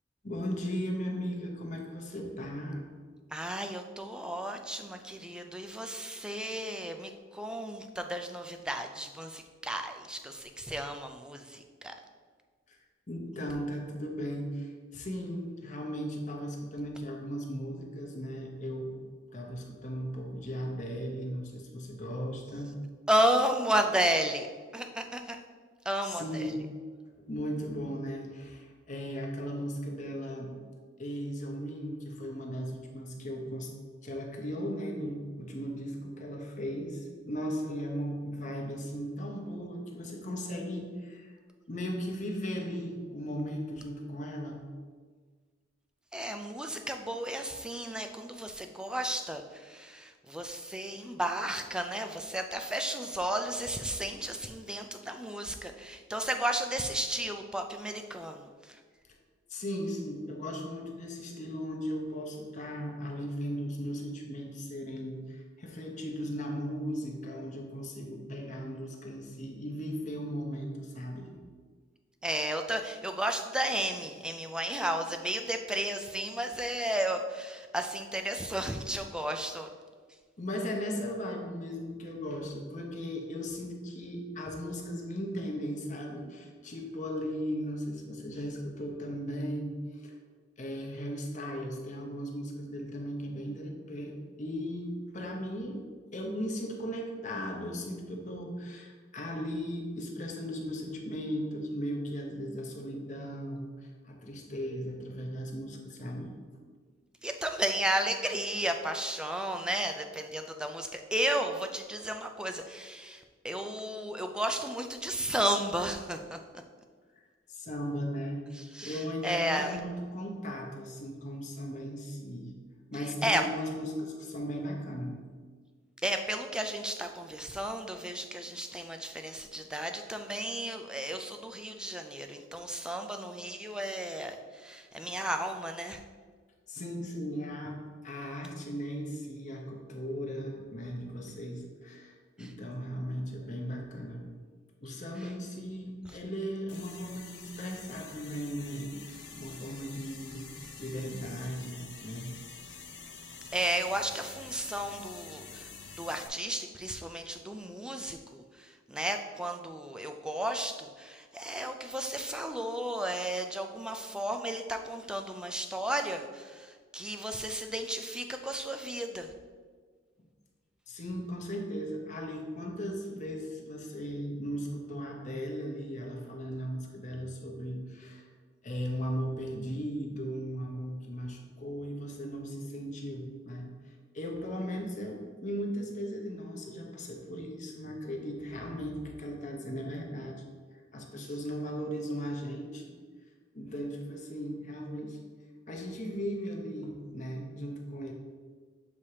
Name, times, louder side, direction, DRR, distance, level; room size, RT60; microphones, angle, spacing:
voice 1, 0.2-2.8 12.7-12.8 13.1-18.9 19.3-22.7 26.0-26.6 27.3-30.5 31.0-33.7 34.0-41.4 41.7-44.6 59.5-71.3 80.4-90.2 90.6-95.8 96.1-106.3 117.1-118.4 118.8-122.5 122.9-125.2 136.7-144.3 144.8-150.4 150.8-152.3 170.9-178.3 178.6-190.4 190.7-192.8 193.5-195.2 195.7-198.1, equal, 40° left, 1 dB, 0.9 m, -37 dB
voice 2, 3.3-11.9 23.1-24.5 24.7-25.4 25.9-26.5 46.1-58.8 72.2-79.7 107.2-116.4 118.7-119.8 123.0-123.4 126.0-136.0 142.4-142.5 145.2-145.3 153.5-155.7 156.0-169.3, right 1 dB, 5° right, 5 dB, 0.4 m, -33 dB
sound 1, 146.7-156.3, left 5 dB, 65° left, 0.7 m, -47 dB
7.0 x 2.9 x 4.8 m, 1.5 s
head